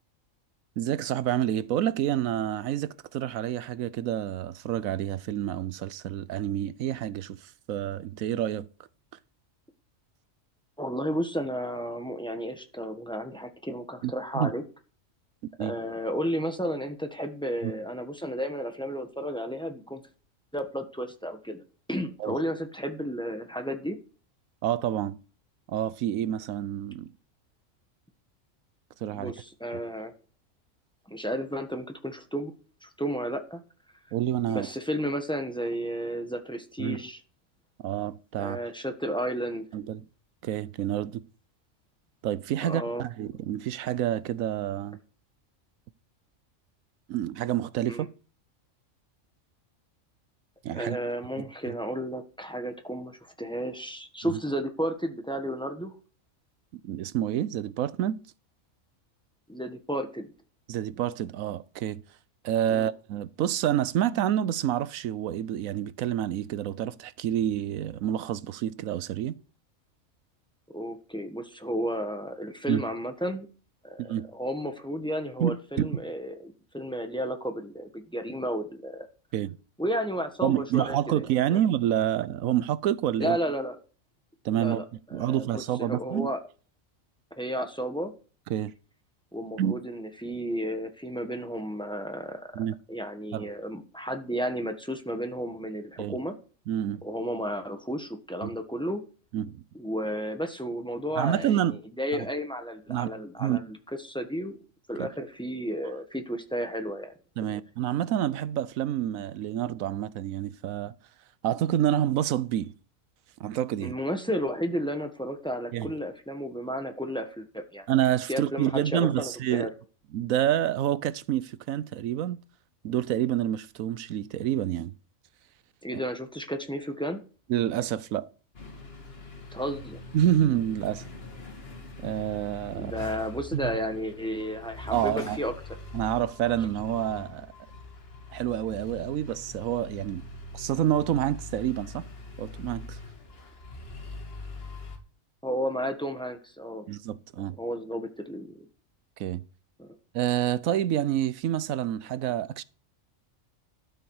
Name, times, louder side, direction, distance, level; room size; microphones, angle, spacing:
voice 1, 0.8-7.4 7.7-8.7 14.0-14.5 15.6-15.8 17.6-17.7 22.2-22.3 24.6-25.2 25.7-27.1 29.0-29.3 34.1-34.7 36.8-37.0 37.8-38.6 39.7-40.0 40.4-41.2 42.2-45.0 47.1-48.1 50.6-51.0 51.4-51.5 54.2-54.4 56.7-58.2 60.7-62.0 62.4-69.4 72.7-72.8 74.0-74.2 75.4-76.0 79.3-79.6 80.4-83.4 84.4-84.8 85.1-86.3 88.5-88.7 89.6-89.7 92.6-92.7 93.3-93.5 96.0-96.2 96.7-97.0 98.4-98.5 99.3-99.6 101.2-101.8 102.1-102.3 102.9-103.1 103.4-103.6 105.0-105.1 107.4-110.9 111.4-112.7 113.4-114.0 115.7-115.9 117.9-119.7 120.1-122.4 122.8-124.9 127.5-128.3 130.1-131.1 132.0-132.9 133.5-133.7 134.9-135.4 135.9-137.5 138.3-140.2 140.5-142.0 142.4-143.0 146.9-147.6 149.2-149.4 150.1-152.6, right 11 dB, 85° right, 1.1 m, -28 dB
voice 2, 10.8-14.6 15.6-20.0 20.5-21.6 21.9-24.0 29.1-30.1 31.1-32.5 32.8-33.6 34.5-37.2 38.4-39.6 42.6-43.0 47.9-48.1 50.7-55.9 59.5-60.3 62.7-62.9 70.7-73.5 73.8-79.1 79.8-81.2 81.5-81.6 83.2-83.8 84.5-84.8 85.1-86.4 87.4-88.1 89.3-92.5 92.9-96.3 97.0-99.0 99.7-103.8 104.0-104.6 104.9-107.1 113.8-117.9 118.3-119.7 125.8-127.2 129.5-130.0 132.7-135.5 145.4-146.9 147.6-148.7 149.8-150.0, equal, 5° left, 1.2 m, -32 dB
sound 1, 128.5-145.0, left 2 dB, 45° left, 2.0 m, -43 dB
12.5 x 7.0 x 4.8 m
omnidirectional pair, 1.4 m